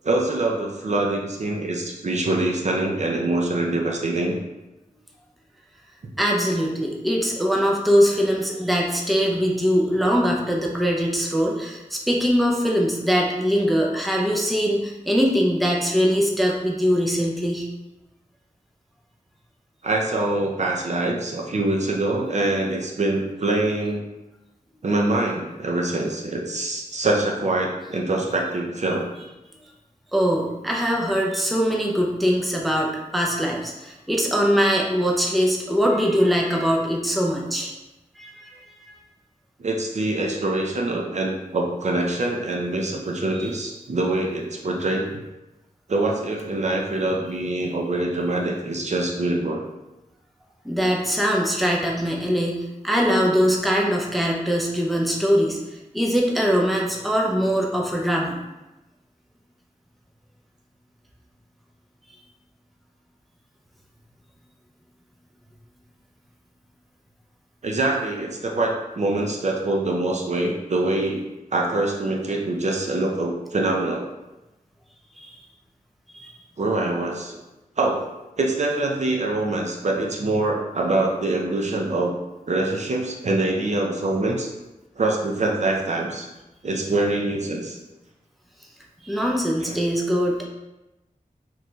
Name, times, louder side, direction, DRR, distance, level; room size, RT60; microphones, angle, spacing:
voice 1, 0.0-4.4 19.8-24.0 24.8-29.1 39.6-45.2 45.9-49.6 67.6-71.3 71.5-74.1 76.6-77.4 77.8-78.0 78.4-82.1 82.5-84.5 85.0-86.3 86.6-87.8 89.6-89.8, right 2 dB, 55° right, -1 dB, 0.5 m, -24 dB
voice 2, 6.2-17.7 30.1-37.7 38.2-38.9 43.3-43.5 50.6-55.6 55.9-58.4 75.2-75.3 76.2-76.3 89.0-90.5, equal, ahead, -2 dB, 0.5 m, -22 dB
4.1 x 3.2 x 2.3 m, 1.0 s
wide cardioid pair, 90°, 14 cm